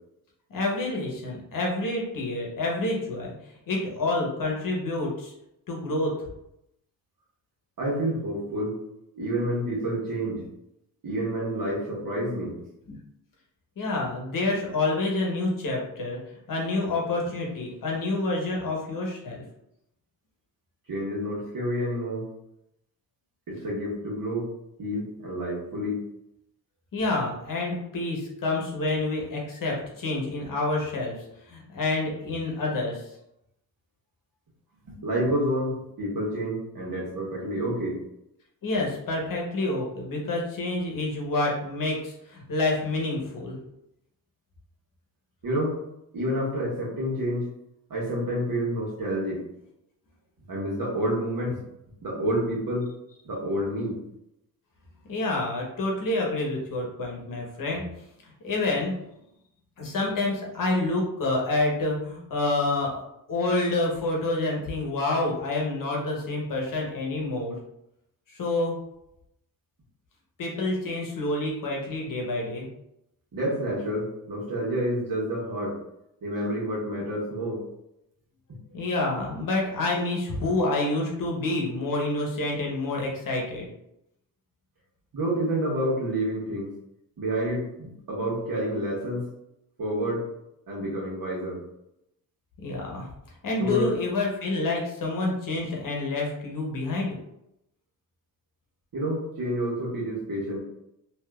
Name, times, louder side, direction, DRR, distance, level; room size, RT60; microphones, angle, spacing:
voice 1, 0.5-3.3 3.7-5.3 5.7-6.1 13.8-16.2 16.5-19.4 26.9-33.1 38.6-43.6 55.1-57.8 58.4-59.0 59.8-63.0 63.3-67.5 68.3-68.7 70.4-72.7 78.7-83.7 92.6-93.1 93.4-97.2, left 2 dB, 50° left, -1 dB, 1.0 m, -28 dB
voice 2, 7.8-8.7 9.1-10.4 11.0-12.6 20.9-22.2 23.5-24.5 24.8-26.0 34.8-38.0 45.4-45.7 46.1-47.5 47.9-49.4 50.5-51.6 52.0-52.9 53.2-54.0 73.3-75.8 76.2-77.6 85.1-86.7 87.2-89.3 89.8-90.2 90.7-91.6 93.6-93.9 98.9-100.6, right 1 dB, 50° right, -4 dB, 1.5 m, -29 dB
3.4 x 2.6 x 2.3 m, 0.82 s
supercardioid pair, 60°, 42 cm